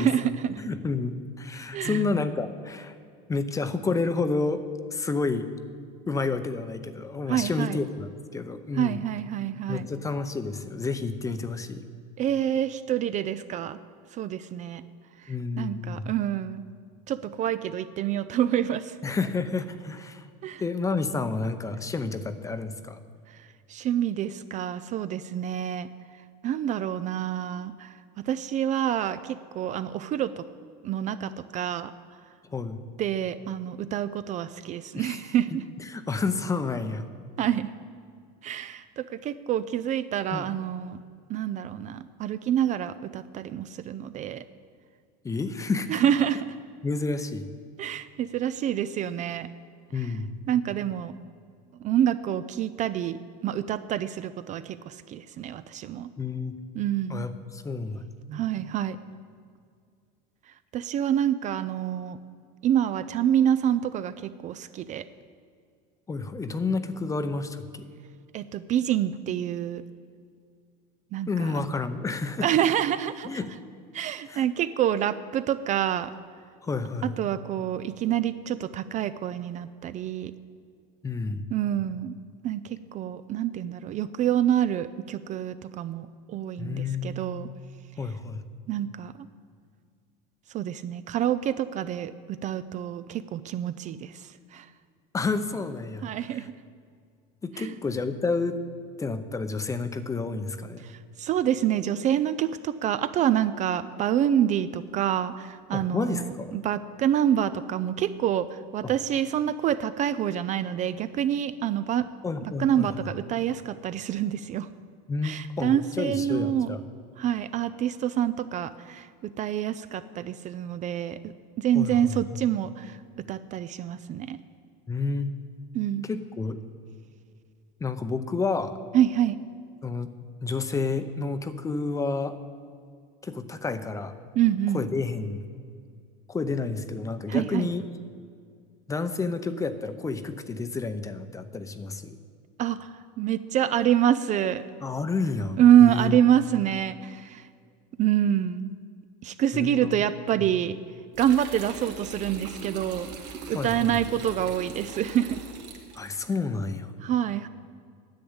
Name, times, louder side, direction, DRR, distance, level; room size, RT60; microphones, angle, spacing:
voice 1, 0.0-0.6 1.7-2.2 7.3-7.8 8.7-9.9 12.2-13.8 14.1-14.8 15.2-16.6 17.1-19.0 20.4-20.6 23.3-25.9 26.4-30.5 30.8-31.9 33.0-35.6 37.4-37.7 38.4-41.0 41.3-44.4 45.9-46.5 47.8-49.5 49.9-50.1 50.5-51.1 51.8-53.2 53.4-56.1 56.7-57.3 58.3-59.0 60.7-62.2 62.6-65.0 68.3-69.8 71.1-71.5 72.4-73.4 73.9-76.1 77.0-80.3 81.5-82.1 82.4-87.5 88.7-89.3 90.5-94.7 96.0-96.5 97.5-97.7 100.8-112.1 112.6-114.7 115.2-116.8 117.2-121.2 121.6-123.0 123.3-124.4 125.7-126.1 128.9-129.4 134.4-134.8 137.3-137.7 142.6-144.6 145.6-147.5 148.0-148.7 149.2-150.8 151.2-153.1 153.5-155.4 157.0-157.5, right 10 dB, 35° right, 13 dB, 0.4 m, -27 dB
voice 2, 0.6-2.9 3.3-4.6 4.9-5.5 6.1-9.0 9.7-11.8 15.3-16.1 19.0-20.3 20.6-23.0 32.5-32.8 34.9-35.2 35.5-35.6 35.9-37.0 40.3-40.5 45.2-46.0 46.8-47.5 49.9-50.3 56.2-56.6 57.1-58.0 66.1-67.8 71.3-72.5 73.2-73.5 74.3-74.4 76.6-77.1 81.0-81.4 86.6-87.2 88.0-88.4 95.1-96.4 97.4-98.6 99.0-100.8 105.7-106.5 108.8-108.9 112.2-113.1 115.1-116.8 121.7-122.2 124.9-125.3 126.0-126.6 127.8-128.7 129.8-130.1 130.4-132.4 133.2-134.1 134.7-135.4 136.3-137.8 138.9-142.2 144.8-146.2 149.5-150.0 150.4-150.5 153.5-154.0 155.9-156.9, left 4 dB, 15° left, 11 dB, 0.7 m, -30 dB
sound 1, 151.1-156.4, right 4 dB, 60° right, 2.1 m, -41 dB
10.5 x 8.5 x 8.0 m, 2.2 s
supercardioid pair, 125°, 20 cm